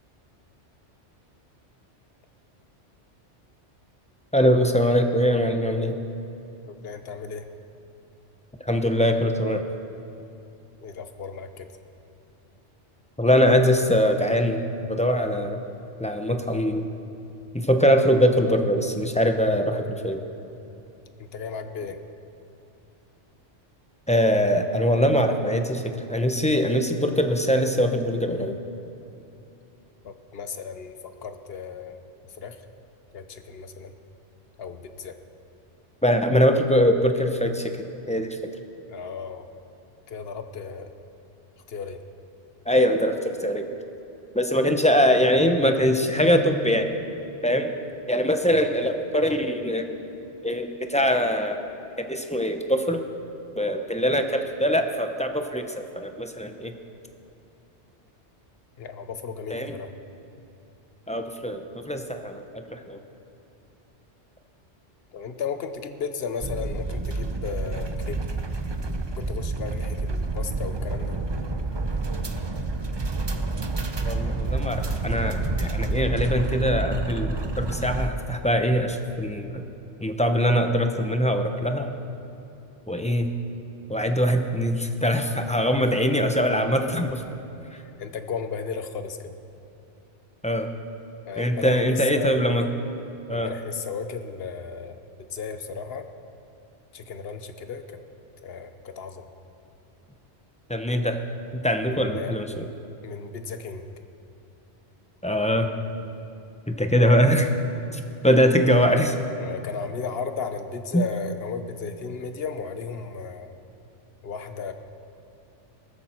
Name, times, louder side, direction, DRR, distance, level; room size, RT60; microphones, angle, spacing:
voice 1, 4.3-5.9 8.7-9.6 13.2-14.6 14.9-15.6 16.0-16.9 17.5-20.2 24.1-28.5 36.0-37.7 38.1-38.4 42.7-43.7 44.3-46.9 47.4-47.7 48.1-49.9 50.4-51.6 52.0-53.0 53.6-55.6 56.0-56.7 59.5-59.7 61.1-62.4 62.7-63.0 74.0-79.6 80.0-81.9 82.9-83.3 83.9-87.2 90.4-90.7 91.4-92.6 93.3-93.5 100.7-101.2 101.5-102.6 105.2-105.7 106.7-107.5 107.9-109.1 110.9-111.0, equal, 5° left, 5 dB, 0.8 m, -22 dB
voice 2, 6.7-7.5 10.8-11.7 21.2-22.0 30.0-30.9 31.2-32.6 33.1-33.9 34.6-35.2 38.9-39.5 40.1-40.9 41.7-42.0 58.8-59.9 65.1-68.2 69.1-71.2 85.8-85.9 88.0-89.3 91.3-92.4 93.3-95.0 95.3-96.1 96.9-98.0 98.4-99.3 101.8-102.4 103.0-103.9 109.4-113.5 114.2-114.7, left 5 dB, 60° left, 8 dB, 1.1 m, -35 dB
sound 1, 66.4-78.1, right 3 dB, 25° right, 0.7 m, -28 dB
19.0 x 14.0 x 4.5 m, 2.9 s
omnidirectional pair, 1.2 m